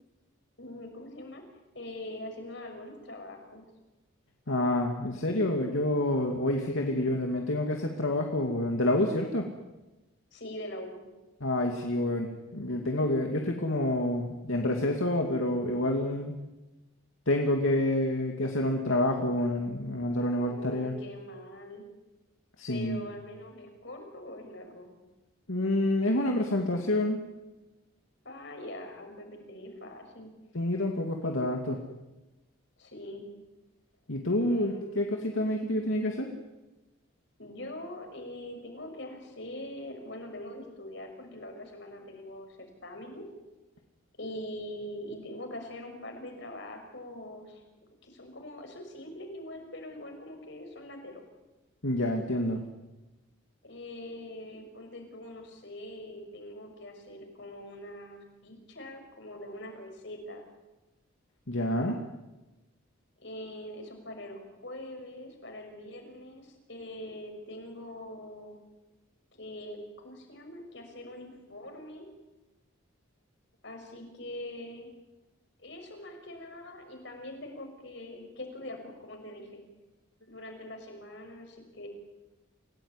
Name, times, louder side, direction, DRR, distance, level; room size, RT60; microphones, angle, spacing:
voice 1, 0.6-1.4 1.7-3.7 6.8-7.2 10.3-11.0 20.4-21.8 22.7-24.9 28.2-30.3 32.8-33.2 34.4-34.9 37.4-43.3 44.2-47.6 48.0-51.2 53.6-60.4 63.2-68.6 69.3-72.1 73.6-74.9 75.6-79.6 80.3-81.9, left 1 dB, 55° left, 4 dB, 6.2 m, -43 dB
voice 2, 4.5-9.5 11.4-16.3 17.3-20.9 22.6-23.0 25.5-27.2 30.5-31.8 34.1-36.3 51.8-52.6 61.5-62.0, left 1 dB, 75° left, 2 dB, 2.4 m, -28 dB
28.0 x 17.5 x 9.9 m, 1.1 s
head